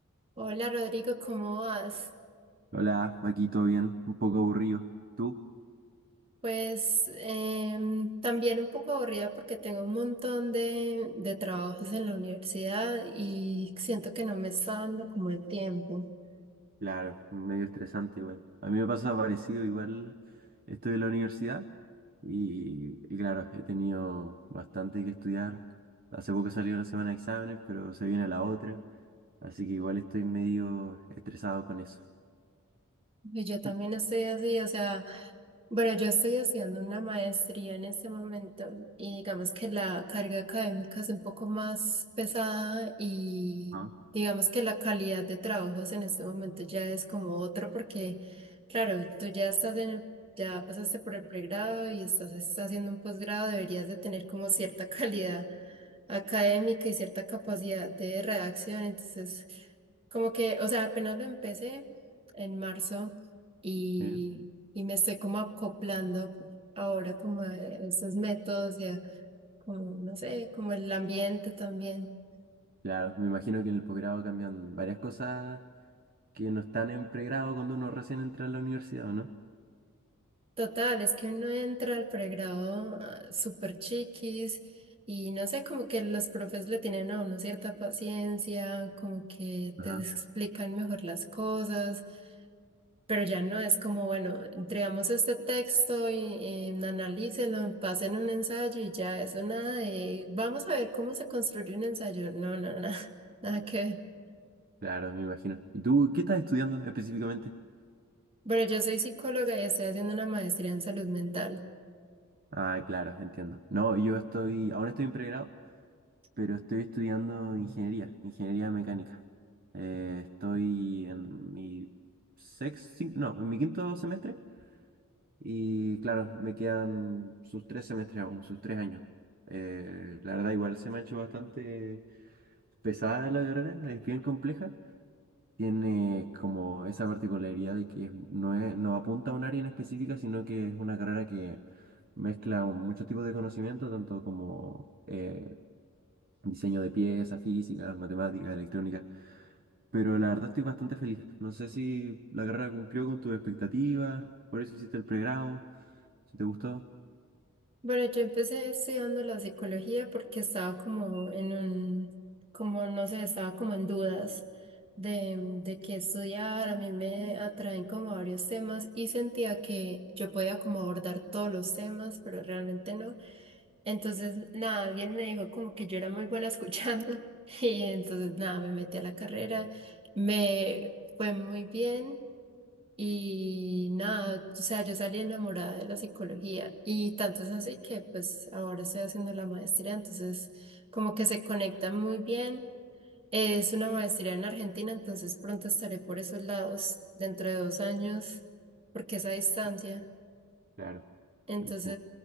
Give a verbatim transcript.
Hola Rodrigo, ¿cómo vas? Hola, aquí todo bien, un poco aburrido. ¿Tú? Pues em, también un poco aburrida porque tengo un montón de, de trabajos en la universidad y siento que no me está dando como el tiempo. Claro, medio estresante igual. A mí me pasa parecido, igual estoy en la universidad y, y claro, he tenido bastante que estudiar. Hace poco salió una semana de exámenes, pero se viene la otra, así que igual estoy medio estresado con eso. Y yo también estoy así, o sea, bueno, yo estoy haciendo una maestría en este momento y digamos que la carga académica es un poco más pesada Ah, y digamos que la calidad de trabajos en este momento ya es como otro porque, claro, tú ya estás en, ya pasaste por el pregrado y estás, estás haciendo un posgrado, deberías de tener como cierta calidad académica y cierta capacidad de redacción, entonces como que, o sea, apenas lo empecé en marzo sí. y, y me estoy como acoplando ahora como a esos métodos, ya, como, no sé, como el ambiente también. Claro, me imagino que en el posgrado cambian varias cosas que no están en pregrado cuando uno recién entra a la universidad, ¿o no? Total, es que uno entra al pregrado ah, súper chiquis y no sé, como que los profes le tienen a uno cierta paciencia, como que te Ajá. explican mejor las cosas. Pero ya no es como, bueno, entregamos este texto y, y analícelo, pasen un ensayo y ya, eso nada de, vamos a ver cómo se construye un ensayo. No, no, no, nada que ver. Claro, me imagino. ¿Y tú qué estás estudiando específicamente? Bueno, yo soy psicóloga y estoy haciendo una maestría en salud mental. Ah, claro, entiendo. No, yo estoy, aún estoy en pregrado, pero estoy estudiando ingeniería, ingeniería mecánica. Eh, estoy en mi sexto, no, en mi quinto semestre y claro, me quedan sus tres semestres aún, sus tres años. Eh, la verdad, igual se me ha hecho bastante pesada la carrera, es bien compleja. Tiene como esa particularidad de que no, es, no apunta a un área en específica, sino que es una carrera que mezcla muchos tipos de conocimiento, tanto como eh, diseño de piezas, física, matemáticas, electrónica. Pero la verdad estoy bastante feliz. No sé si la carrera cumplió con tus expectativas, por eso hiciste el pregrado, si te gustó. Bueno, yo empecé estudiando la psicología porque estaba como en un, como no sé, estaba como en dudas de, de qué estudiar. A mí me atraen como varios temas y sentía que yo podía como abordar todos los temas, pero realmente no. Entonces, nada, alguien me dijo como que yo era muy buena escuchando y entonces nada, me metí a la carrera. Me fue muy bien. Y nada, o sea, yo salí enamorada de la psicología y tanto es así que pues ahora estoy haciendo la maestría, entonces como que se conecta muy bien. Es una maestría en Argentina, entonces pronto estaré por esos lados, dentro de dos años, porque es a distancia. Claro, Entonces, entiendo.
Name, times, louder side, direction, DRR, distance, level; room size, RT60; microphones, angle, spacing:
voice 1, 0.4-2.1 6.4-16.1 33.2-35.3 35.7-43.8 44.1-50.1 50.4-59.7 60.1-61.9 62.3-63.1 63.6-64.4 64.7-66.3 66.8-69.1 69.7-72.1 80.6-84.6 85.1-92.2 93.1-103.1 103.4-104.0 108.5-111.6 157.8-162.1 162.5-164.4 165.0-173.5 173.9-177.2 177.5-180.9 181.2-182.2 183.0-192.6 193.3-198.4 198.9-200.1 201.5-202.0, right 2 dB, 25° right, 6 dB, 2.0 m, -33 dB
voice 2, 2.7-4.9 5.2-5.4 16.8-20.1 20.7-21.7 22.2-25.6 26.1-28.8 29.4-32.0 43.7-43.9 64.0-64.2 72.8-75.6 76.3-79.3 89.8-90.0 104.8-107.5 112.5-115.5 116.4-119.2 119.7-121.9 122.4-124.4 125.4-129.0 129.5-132.0 132.8-134.7 135.6-141.8 142.2-145.6 146.4-149.5 149.9-155.6 156.3-156.8 200.8-201.0 201.6-201.9, right 3 dB, 45° right, 8 dB, 0.9 m, -33 dB
26.5 x 21.5 x 8.1 m, 2.2 s
head